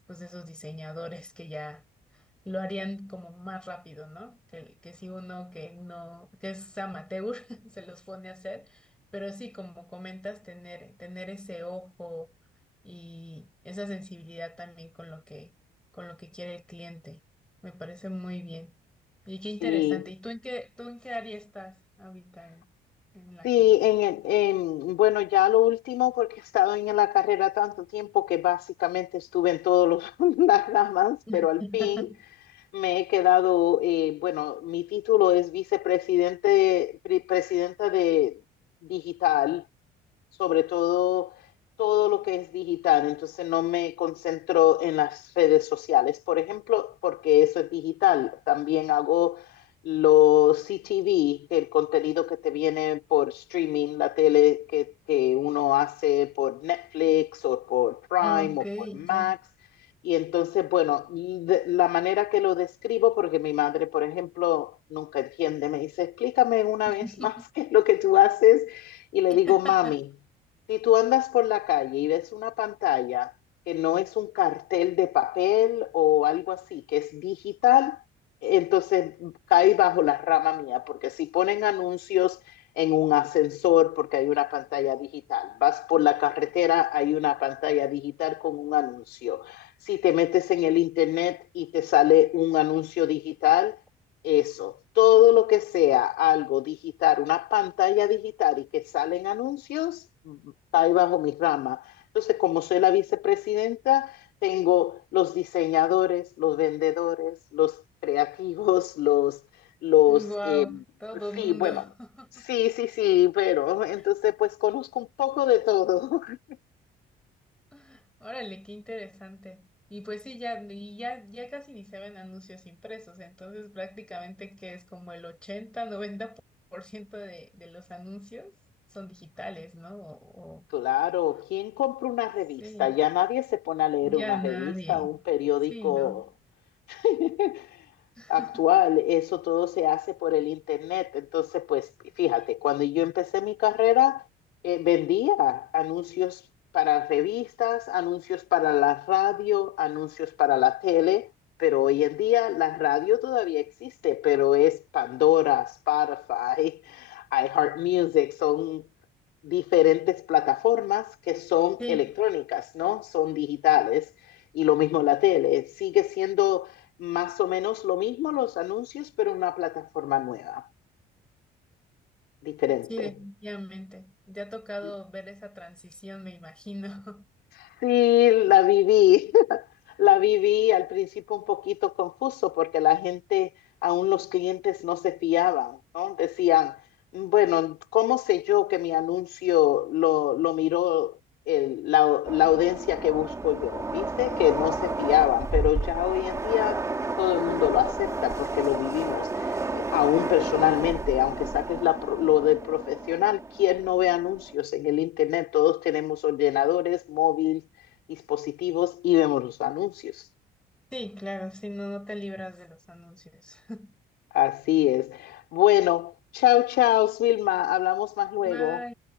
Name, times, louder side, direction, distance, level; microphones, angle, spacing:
voice 1, 0.1-1.8 2.4-12.3 12.8-15.5 15.9-17.2 17.6-18.7 19.3-22.7 23.1-23.7 31.3-32.2 58.2-59.3 66.9-67.4 69.4-70.0 110.1-112.4 113.9-114.0 117.7-126.4 126.7-128.6 128.9-130.6 132.6-133.0 134.0-135.1 135.7-136.2 138.2-138.6 161.8-162.1 172.9-177.3 210.9-213.9 218.4-218.9, left 1 dB, 5° left, 8.0 m, -39 dB
voice 2, 19.6-20.0 23.4-32.1 32.7-38.4 38.9-39.6 40.4-41.4 41.8-49.4 49.8-58.6 59.1-59.4 60.0-70.1 70.7-73.3 73.7-78.0 78.4-82.4 82.8-93.8 94.2-101.8 102.1-109.4 109.8-110.8 111.4-111.8 112.5-116.4 130.7-136.2 136.9-137.7 138.3-141.9 142.2-144.2 144.6-146.4 146.7-151.3 151.6-158.9 159.4-164.1 164.5-166.7 167.0-170.6 172.4-173.1 177.8-179.6 180.0-183.5 183.8-186.8 187.1-191.2 191.5-196.8 197.2-199.5 199.7-207.6 208.1-210.2 214.3-218.8, left 14 dB, 80° left, 4.9 m, -24 dB
Train, 192.3-204.5, right 3 dB, 20° right, 3.0 m, -31 dB
cardioid pair, 110°, 17 cm